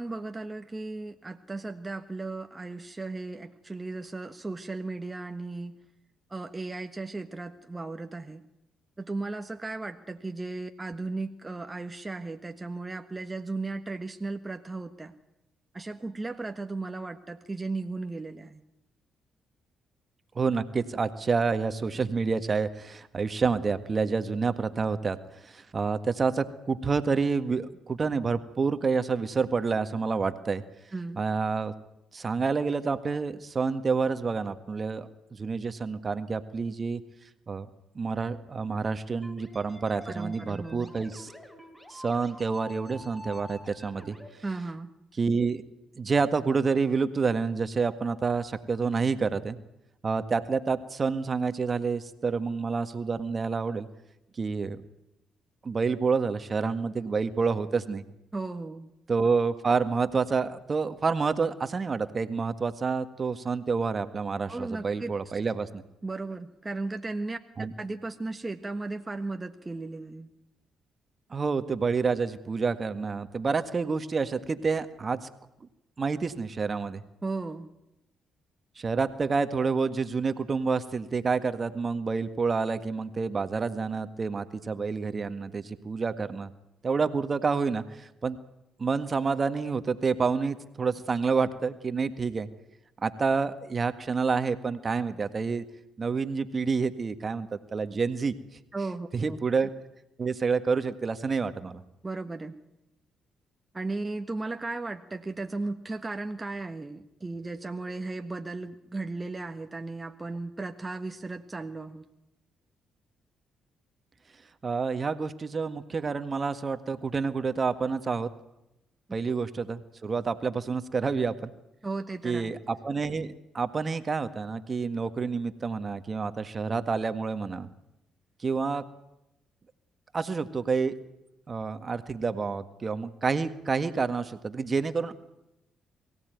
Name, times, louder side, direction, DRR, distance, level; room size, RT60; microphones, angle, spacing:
voice 1, 0.0-5.8 6.3-8.4 9.0-15.1 15.7-18.6 30.9-31.2 40.1-40.9 44.4-44.9 58.3-58.9 64.5-65.1 66.0-70.3 77.2-77.7 98.7-99.4 102.0-102.5 103.7-112.0 121.8-122.5, right 3 dB, 25° right, 6 dB, 1.4 m, -36 dB
voice 2, 20.4-25.2 25.4-30.6 31.2-31.7 32.1-37.0 37.5-37.7 38.0-41.3 41.9-44.2 45.2-45.6 46.0-49.6 50.0-53.9 54.4-54.8 55.6-58.0 59.1-65.8 67.6-67.7 71.3-75.3 76.0-77.0 78.8-86.5 86.8-88.4 88.8-92.5 93.0-95.6 96.0-98.3 99.1-99.7 100.2-101.8 114.6-118.3 119.1-121.5 122.2-127.7 128.4-128.8 130.1-130.9 131.5-135.2, right 5 dB, 40° right, 10 dB, 1.7 m, -28 dB
sound 1, 39.2-44.3, left 1 dB, 10° left, 5.2 m, -46 dB
23.0 x 16.0 x 9.3 m, 0.89 s
hypercardioid pair, 50°, 0 cm